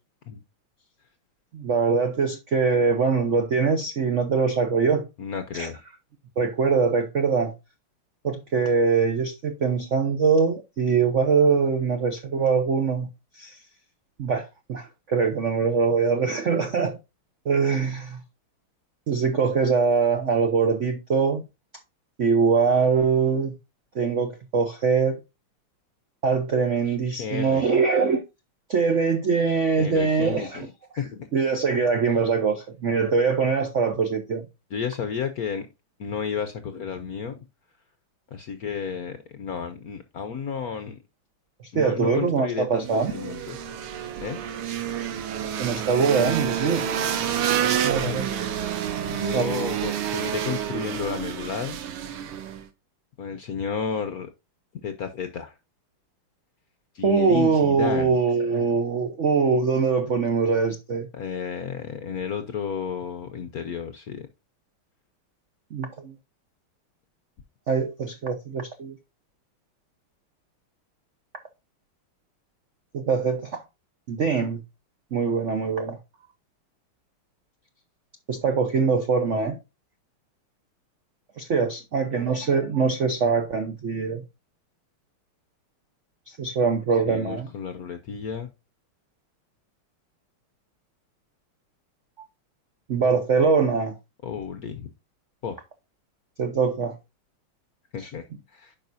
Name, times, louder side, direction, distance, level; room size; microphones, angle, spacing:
voice 1, 1.5-5.1 5.5-5.7 6.4-7.5 8.2-13.1 13.4-13.6 14.2-17.0 17.5-18.2 19.1-21.4 22.2-23.5 23.9-25.2 26.2-28.2 28.7-30.7 31.3-34.5 41.7-43.2 45.6-46.8 47.8-48.3 49.3-49.5 57.0-61.1 65.7-66.1 67.7-68.9 72.9-73.6 74.1-74.6 75.1-76.0 78.3-79.6 81.4-84.2 86.3-87.5 92.9-93.9 96.4-97.0, right 5 dB, 70° right, 0.7 m, -23 dB
voice 2, 5.2-5.8 26.9-27.7 29.8-30.7 31.0-31.3 34.7-35.7 36.0-37.4 38.3-41.0 41.7-42.9 43.1-43.6 44.2-44.4 48.0-48.2 49.1-51.8 53.2-54.3 54.8-55.5 56.9-58.2 61.1-64.3 87.0-88.5 94.2-94.9 95.4-95.6 97.9-98.2 98.5-98.8, left 6 dB, 65° left, 0.9 m, -32 dB
sound 1, 42.8-52.6, right 9 dB, 85° right, 1.8 m, -28 dB
9.0 x 5.6 x 2.6 m
omnidirectional pair, 2.4 m